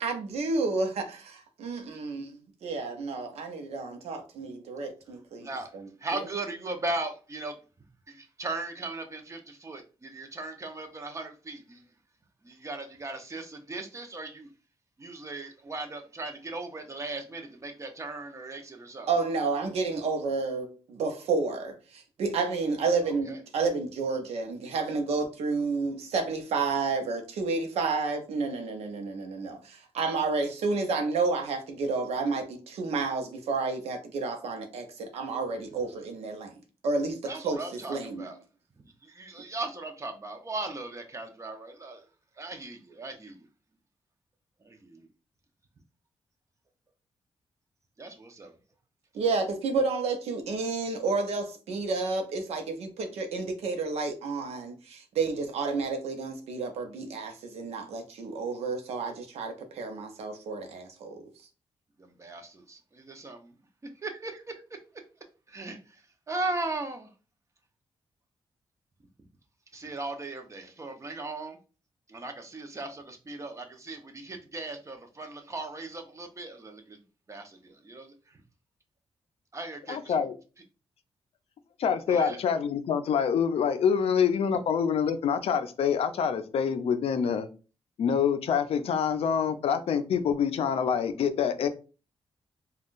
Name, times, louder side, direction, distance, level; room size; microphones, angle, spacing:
voice 1, 0.0-2.3 2.6-5.5 5.7-5.8 6.1-6.2 19.1-36.5 36.8-37.6 37.9-38.3 49.1-61.3, right 4 dB, 90° right, 0.6 m, -30 dB
voice 2, 5.4-5.7 6.0-7.6 8.1-11.9 12.4-14.5 15.0-19.1 23.0-23.4 35.2-36.0 37.2-38.4 39.0-42.0 42.4-43.5 44.6-45.1 48.0-48.5 62.0-63.5 64.0-64.8 65.5-67.1 69.7-71.6 72.1-77.0 77.3-78.4 79.5-80.3 82.1-82.4, right 2 dB, 30° right, 0.7 m, -38 dB
voice 3, 79.9-80.3 81.8-87.5 88.0-91.7, left 7 dB, 70° left, 0.4 m, -26 dB
3.5 x 2.3 x 2.5 m
cardioid pair, 80°, 10 cm